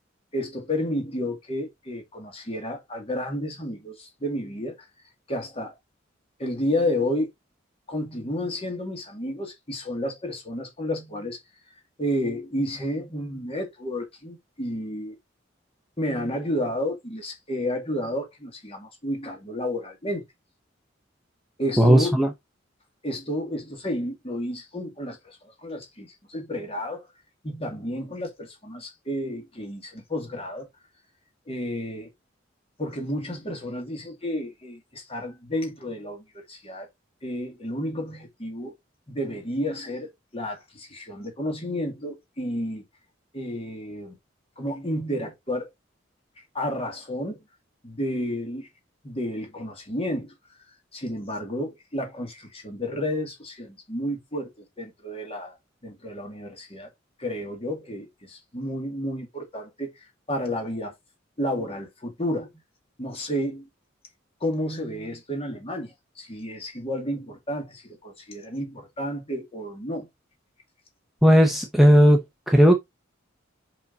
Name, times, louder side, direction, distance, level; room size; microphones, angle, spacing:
voice 1, 0.3-4.8 5.3-5.7 6.4-7.3 7.9-11.4 12.0-15.2 16.0-20.2 21.6-22.2 23.0-27.1 27.4-30.7 31.5-32.1 32.8-36.9 37.2-38.7 39.1-42.8 43.3-44.2 44.6-45.7 46.5-47.4 47.8-48.7 49.0-50.3 50.9-55.6 55.8-56.9 57.2-59.9 60.3-60.9 61.4-62.5 63.0-63.7 64.4-70.1, equal, 30° left, 2.3 m, -31 dB
voice 2, 21.8-22.3 71.2-72.2 72.5-72.8, equal, ahead, 0.8 m, -15 dB
5.5 x 5.1 x 3.9 m
head